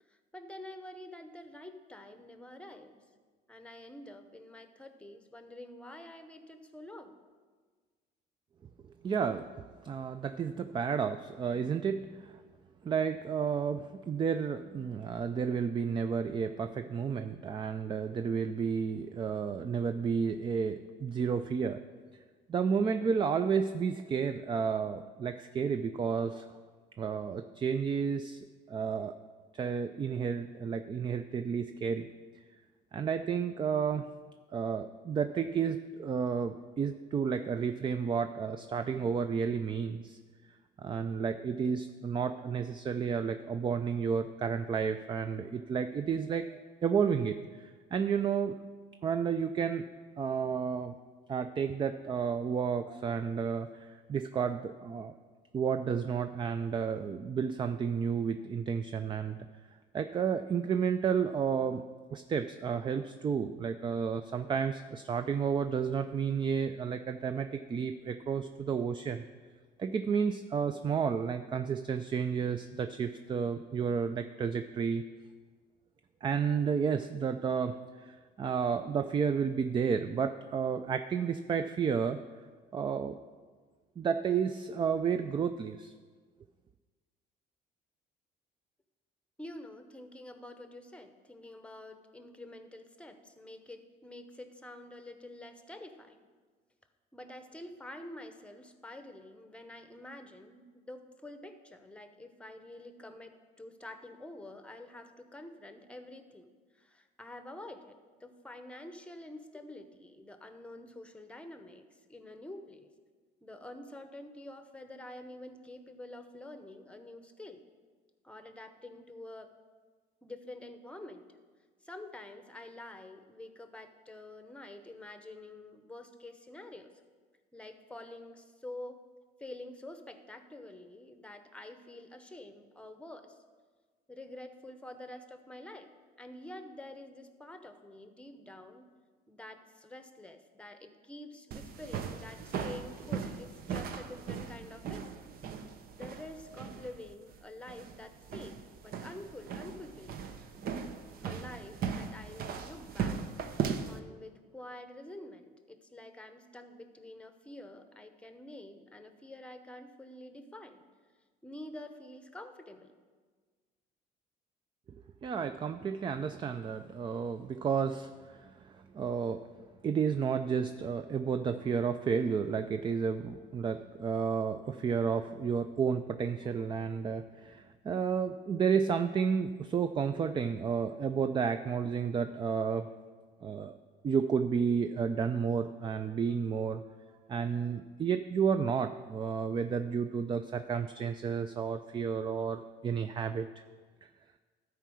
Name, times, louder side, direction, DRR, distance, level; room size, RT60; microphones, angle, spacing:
voice 1, 0.1-3.1 3.5-7.2 89.4-96.3 97.1-106.5 106.7-112.9 113.4-117.6 118.2-119.5 120.2-121.3 121.8-126.9 127.5-129.0 129.4-133.4 134.1-135.9 136.2-138.9 139.3-145.1 145.9-150.2 151.2-153.2 153.9-160.9 161.4-163.0, left 1 dB, 5° left, 8 dB, 0.8 m, -48 dB
voice 2, 9.0-12.4 12.8-21.8 22.5-26.6 27.0-29.1 29.5-32.1 32.9-34.1 34.5-40.2 40.8-48.6 49.0-49.9 50.2-50.9 51.3-55.1 55.5-59.4 59.9-61.8 62.1-69.2 69.8-75.0 76.2-82.2 82.7-83.2 84.0-85.9 165.2-169.4 169.8-182.9 183.4-183.8 184.0-186.8 187.3-193.5 194.0-194.1, right 6 dB, 30° right, 9 dB, 0.4 m, -31 dB
sound 1, 141.5-154.0, right 6 dB, 60° right, 0.7 m, -38 dB
13.0 x 4.6 x 6.3 m, 1.5 s
cardioid pair, 110°, 17 cm